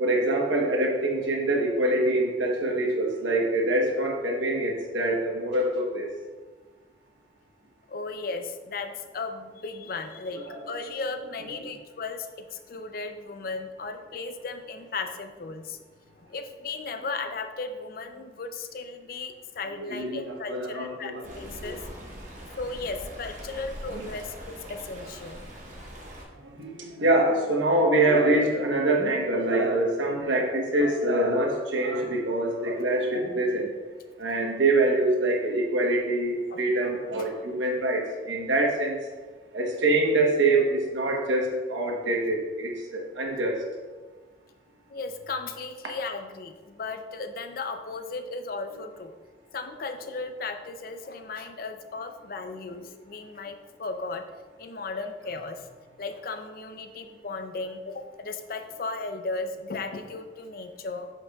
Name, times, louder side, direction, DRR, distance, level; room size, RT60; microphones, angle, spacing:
voice 1, 0.0-6.1 10.7-10.8 19.8-21.3 21.6-21.7 23.9-24.1 26.4-33.7 34.2-39.0 39.5-43.6, right 2 dB, 85° right, 0 dB, 1.0 m, -25 dB
voice 2, 7.9-15.8 16.2-21.8 22.6-25.4 36.5-36.6 37.2-37.3 44.9-49.2 49.5-54.2 54.6-55.7 56.0-61.1, left 3 dB, 50° left, 7 dB, 0.5 m, -36 dB
Stream, 21.2-26.3, equal, 40° right, 1.2 m, -42 dB
8.0 x 5.8 x 2.3 m, 1.3 s
head